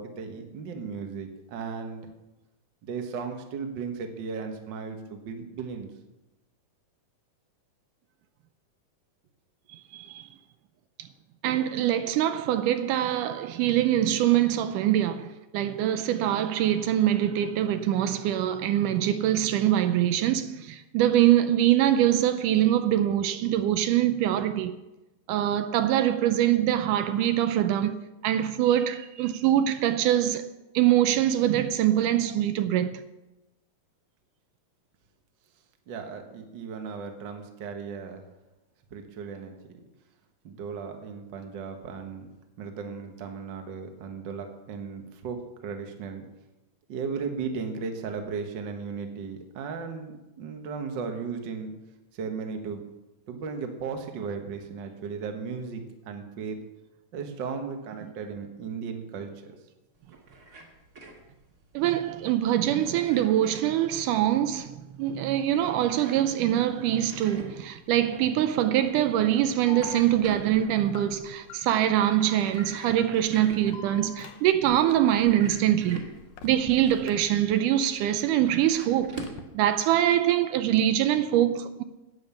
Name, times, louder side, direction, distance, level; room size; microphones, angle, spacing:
voice 1, 0.0-2.1 2.8-5.9 35.9-38.2 38.9-39.6 40.4-42.3 42.6-46.2 46.9-51.7 52.1-52.8 53.3-56.6 57.1-59.6, right 5 dB, 50° right, 1.4 m, -36 dB
voice 2, 9.9-10.3 11.4-24.8 25.3-28.0 28.2-30.5 30.8-33.1 61.8-76.0 76.4-79.2 79.5-81.8, right 11 dB, 80° right, 2.1 m, -24 dB
sound 1, 60.0-79.5, right 3 dB, 35° right, 1.9 m, -47 dB
Alarm, 69.6-77.8 78.2-79.4, left 7 dB, 75° left, 2.4 m, -47 dB
10.5 x 9.3 x 7.1 m
omnidirectional pair, 3.8 m